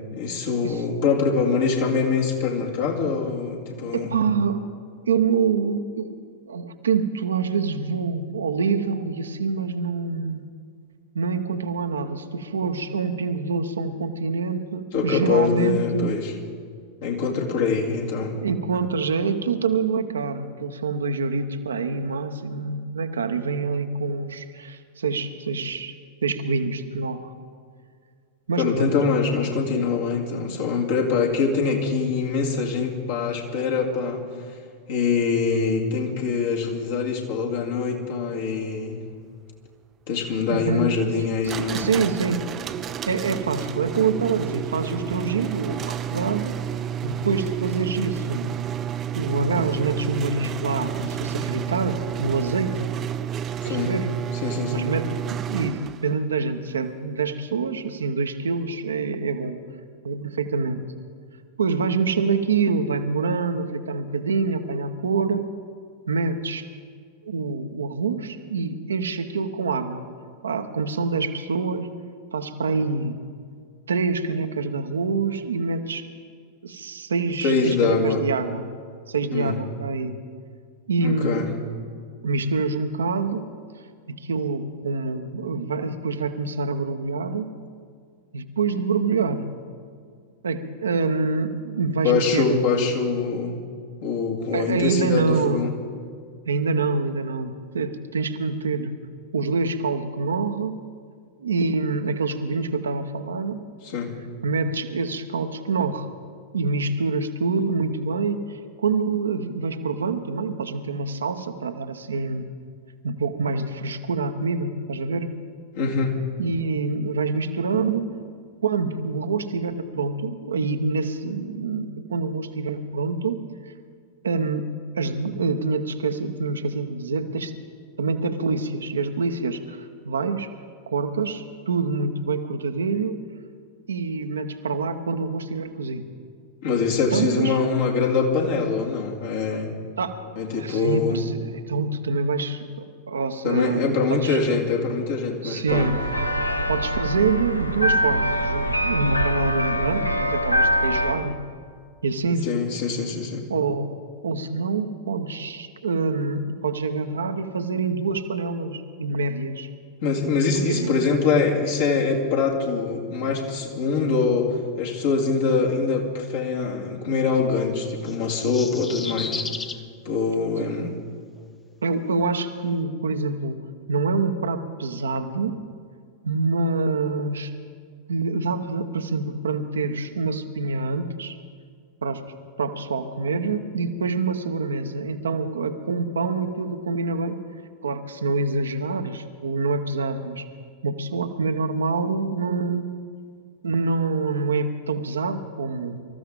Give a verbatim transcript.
Isso próprio para marisco há mesmo em supermercado? Ou, tipo, Epá, eu, eu tento, às vezes vou ao Lidl e assim, mas não, não encontro lá nada. Se tu fores a um Pingo Doce ou a um Continente, sou capaz de, geralmente pois, encontro por aí, então. encontras. É, aquilo também não é caro, aquilo são dois euritos para aí, máximo, não é caro. E vem ali com uns seis, seis, seis cubinhos de nove. Mas Pronto, então, mas, mas continua lá, então. Só, pá, aqui eu tenho aqui imensa gente, pá, à espera, pá, e tenho que agilizar isto para logo à noite, pá, e tens que me dar aí uma ajudinha aí. sim, sim. É, é fácil, é com a cara dura. Fazes o teu registro, o restaurante, depois de fazeres isso, tu agarras, metes o marisco lá a fritar, o azeite, estás a Sim, ver? sim, sim, Mas sim. metes, e dependendo da gente, se é dez pessoas, assim, dois quilos é, é bom, é perfeitamente. Depois vais mexendo aquilo, vai demorando, a fritar um bocadinho, a apanhar cor, metes o, o arroz e enches aquilo com água. Pá, como são dez pessoas, fazes para aí três canecas de arroz e metes seis Seis de canecas de água. água. Seis de Hum, água, para aí. E ok. hum, misturas um bocado, aquilo com- vai- depois vai começar a borbulhar, e depois de borbulhar, é que, hum, vais Baixo, meter. baixo o, a- a Ainda intensidade do não, fogão. ainda não, ainda não. Te- Tens que meter os dois caldo que morre e hum, aqueles cubinhos que eu estava a falar, Sim. metes esses caldos que morre e misturas tudo muito bem. Quando eh, vais provando também, podes meter uma salsa para dar assim um pouco mais de frescura à comida, estás a ver? Uhum. E vais misturando. Quando o arroz estiver pronto, aí nesse, quando o arroz estiver pronto, hum, as, eh, tinha-te esquecido, tinha-me esquecido de dizer, tens de também ter delícias. E as delícias vais, cortas, tudo muito bem cortadinho e metes para lá quando o arroz estiver cozido. Mas isso é preciso Cortas, uma, uma grande panela, ou não? É, ah, é sim, tipo. preci- então tu também vais, ou, se- Também é ou para muita podes, gente, é para muita gente, mas pá. sim, podes fazer de duas formas. Uma panela grande, daquelas de feijoada, e assim, Sim, sim, sim, sim, sim. ou, ou se não, podes, hum, podes agarrar e fazer em duas panelas, em médias. Mas, mas isso, isso, por exemplo, é, isso é, é prato mais de segundo ou as pessoas ainda, ainda preferem ah, comer algo antes, tipo uma sopa ou tudo mais? Pô, é, Eu, eu acho que, por exemplo, não é um prato pesado, mas que dá para, por exemplo, para meteres uma sopinha antes, para, os- para o pessoal comer, e depois uma sobremesa. Então, co- com pão e tudo combina bem. Claro que se não exagerares, não é pesado, mas uma pessoa a comer normal não, não, não é tão pesado como.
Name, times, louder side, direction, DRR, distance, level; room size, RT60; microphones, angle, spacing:
voice 1, 0.1-4.2 14.9-16.3 17.0-18.4 28.6-34.2 34.9-39.0 40.1-41.9 53.6-53.9 54.3-54.9 77.4-78.3 79.3-79.6 81.0-81.5 92.0-93.6 94.0-95.7 103.8-104.1 115.8-116.2 136.6-139.8 140.4-141.2 143.4-145.9 152.4-153.5 160.0-169.4 170.0-170.9, left 5 dB, 55° left, -1 dB, 2.2 m, -24 dB
voice 2, 0.6-1.0 3.9-4.6 5.1-6.1 6.4-10.5 11.1-16.1 18.4-25.9 26.2-27.3 28.5-29.0 40.5-40.9 41.4-42.5 43.1-46.5 47.0-48.5 49.1-52.9 53.7-54.1 54.7-59.6 60.0-60.9 61.6-65.4 66.1-66.7 67.2-70.0 70.4-71.9 72.3-73.2 73.9-76.0 76.6-78.7 79.1-80.2 80.9-81.4 82.2-83.5 84.1-87.5 88.3-89.6 90.4-92.9 94.5-95.6 96.5-99.0 99.3-100.8 101.4-103.6 104.4-106.1 106.5-112.5 113.0-115.3 116.4-118.1 118.6-123.4 124.2-124.7 125.0-127.5 128.0-130.5 130.9-133.3 133.9-136.1 137.1-137.6 140.0-144.4 145.4-146.0 146.7-151.4 152.0-152.5 153.5-153.9 154.2-159.7 160.7-161.2 170.6-170.9 171.8-173.6 173.9-175.6 176.2-177.5 178.1-181.4 182.0-182.2 182.6-187.4 187.8-190.5 190.8-192.9 193.6-196.0, right 4 dB, 70° right, 7 dB, 0.9 m, -26 dB
sound 1, 41.4-56.1, right 9 dB, 30° right, 0.5 m, -30 dB
sound 2, 145.7-151.1, equal, 85° left, 0.9 m, -23 dB
sound 3, 168.1-169.8, left 4 dB, 20° left, 0.8 m, -33 dB
24.5 x 14.0 x 3.7 m, 2.1 s
figure-of-eight pair, 90°, 0 cm